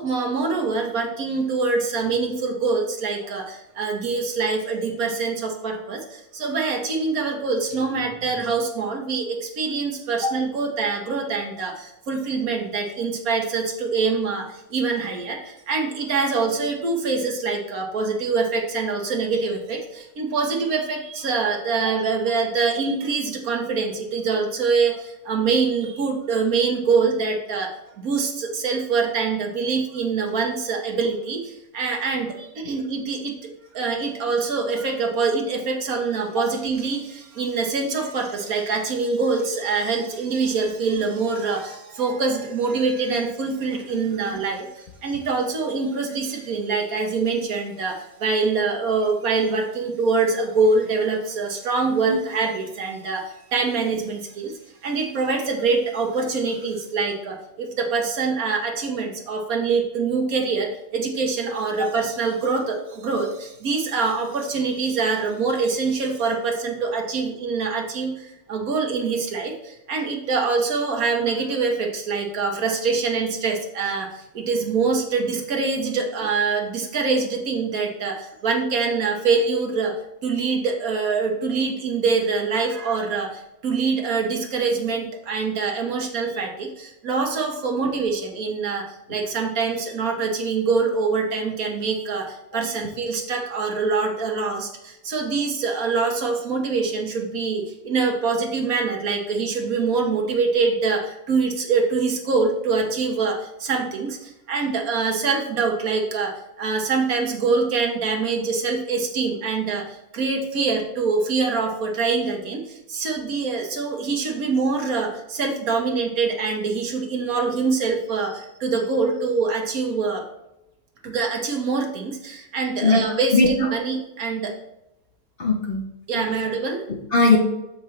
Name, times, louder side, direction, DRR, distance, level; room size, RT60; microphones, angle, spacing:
voice 1, 0.0-27.7 28.0-33.3 33.7-53.2 53.5-79.9 80.2-120.2 121.0-124.5 126.1-126.8, right 4 dB, 70° right, 2 dB, 1.5 m, -24 dB
voice 2, 123.3-123.8 125.4-125.8 126.1-126.3 126.9-127.4, left 3 dB, 45° left, 1 dB, 0.9 m, -20 dB
7.2 x 5.8 x 3.2 m, 0.89 s
omnidirectional pair, 1.6 m